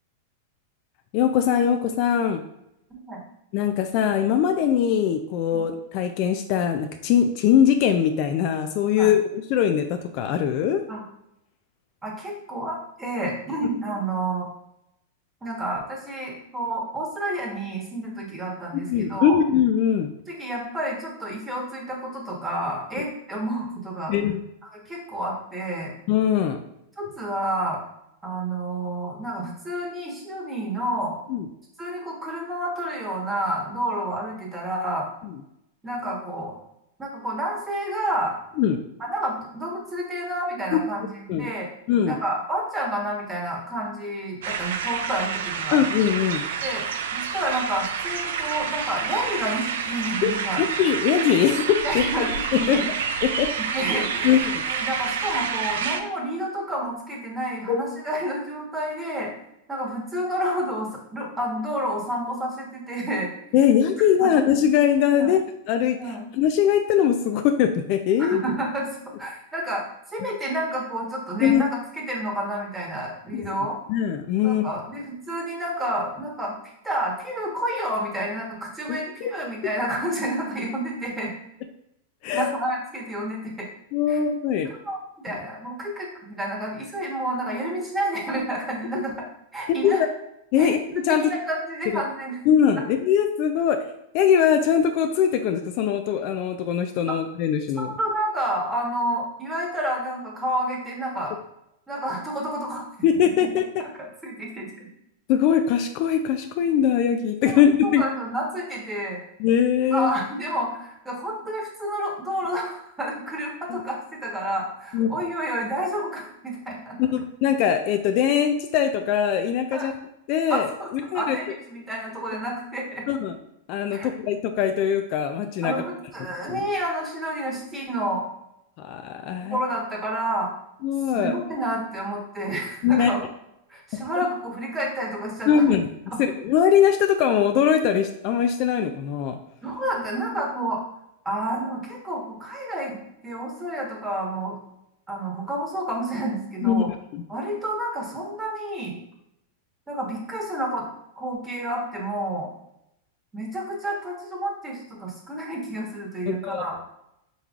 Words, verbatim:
ようこさん、ようこさん。はい。なんかさ、今までにこう体験したなんか珍、珍事件みたいな、そうはい。いう面白いネタとかある？あ、あ、結構あって、あの、なんか私、こう、オーストラリアに住んでる時があったんですけど、うんうんうんうん。その時やっぱりちょっと意表をついたこととか、えって思うことがえ、なんか結構あって、うん。一つは、あの、なんか普通にシドニーの、うん。普通にこう車が通るような道路を歩いてたら、うん。なんかこう、なんかこう男性が、うん。あ、なんか動物連れてるな、みたいな感じうん。で、うん。なんかワンちゃんかな、みたいな感じだったんです、遠くから見たときは。うんうん。で、そしたらなんか普通にこう、なんかヤギがにひき、なんか、ヤギ、ヤギ。ヤギがにひきいて、うん。で、なんかしかもこう、何もリードとかもつけてない放し飼いの状態で、なんか普通のロードをさ、ロあの道路を散歩させてて、え、ヤギが放し飼いだね、はい歩い、はい。放し飼いってのもすごいよね。えーそう。なんか、せめてなんかこう、ちょっとね、なんかつけてるのかなみたいなリードなんうん。か、で、普通になんか、なんか、ピター、ピル来いよみたいな、なんか口笛でピルみたいな感じでなんか呼んでて、名前つけて呼んでて、すごい。みたいな、もうクックックみたいな感じ、急いでもうなんか寄り道しないでみたいな感じで、なんか、犬、え、ちゃんと、的な感じで完全に。うん。え、すごい。ヤギはちゃんとこうついてくるんですか、その男、あの男の人の飼い主の。ちょっとなんか、あの、言われたらなんか顔上げて、なんか、なんか、トコトコトコってなんかついてきてて。すごい、賢い、賢いんだ、ヤギって感そう、そうじ。なんですよ。懐いてて、ねあ、でも、本当に普通の道路、車とかしてたから、おいおいおい、大丈夫かみたいな。なんか、えっと、田園地帯とか田舎じゃなくあ、そて、うそう、あぜいわゆる、道みたいなところじゃなくて、うん、あの、都会、都会というか、街中あの、普通に、あの、シドニーのシティのとこはろだったから、い。すごい。すごいなって思って、なんか、ね。しばらくこう振り返ったりとかしちゃったんだけうん。そど、れ周りの人とかも驚いたりし、あんまりしてないのかな。どうだったなんかこう、あの、結構こう海外ってオーストラリアとかも、あの、他もそうかもしれないんですけうど、ん。割となんかそんなに、なんかびっくりするようなこ光景があっても、めちゃくちゃ立ち止まってる人が少ない気がするというか、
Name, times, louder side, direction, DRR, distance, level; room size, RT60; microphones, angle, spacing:
voice 1, 1.1-2.4 3.5-9.2 9.5-10.8 18.7-20.1 24.1-24.4 26.1-26.6 31.3-31.5 35.2-35.3 38.6-38.8 40.7-40.8 41.3-41.5 41.9-42.2 45.7-46.4 50.2-50.3 50.8-52.0 52.5-52.8 53.2-53.5 54.2-54.6 57.7-57.8 63.5-66.0 66.4-68.4 71.4-71.6 73.3-73.5 73.9-74.7 78.9-79.3 82.2-82.5 83.9-84.7 85.3-85.4 88.9-89.0 89.8-90.1 90.5-91.3 92.5-93.8 94.1-97.9 103.0-103.8 105.3-108.0 109.4-110.1 113.7-113.8 114.9-115.1 117.0-119.9 120.3-121.4 123.1-123.3 123.7-125.7 126.5-126.6 128.8-129.6 130.8-131.4 132.8-133.1 135.5-135.9 136.2-139.4 146.6-146.8 147.1-147.2 156.3-156.6, left 9 dB, 45° left, 7 dB, 0.3 m, -21 dB
voice 2, 12.0-14.5 15.4-19.4 20.3-24.1 24.7-25.9 27.0-27.8 28.2-31.2 31.8-35.1 35.8-36.6 37.0-38.4 39.0-41.7 42.1-45.8 46.6-46.8 47.1-50.6 51.8-52.3 52.6-52.9 53.6-59.3 59.7-63.3 64.2-64.3 65.2-65.3 66.0-66.3 68.2-68.9 69.2-69.8 70.1-73.8 74.4-76.6 76.8-81.3 82.3-83.7 84.1-84.2 84.8-89.1 89.5-90.0 90.6-92.4 97.8-101.3 101.9-102.8 103.4-103.5 104.0-104.9 107.5-109.2 109.9-117.0 119.7-119.9 120.5-123.1 123.9-124.1 125.6-128.2 129.4-130.5 131.1-133.2 133.7-135.7 136.1-136.2 139.6-140.8 141.2-144.6 145.1-146.9 147.3-149.0 149.9-150.9 151.2-152.5 153.3-156.8, right 1 dB, 10° right, -2 dB, 1.1 m, -29 dB
sound 1, 44.4-56.0, right 7 dB, 80° right, 0.4 m, -28 dB
5.2 x 3.1 x 2.4 m, 0.81 s
supercardioid pair, 140°, 0 cm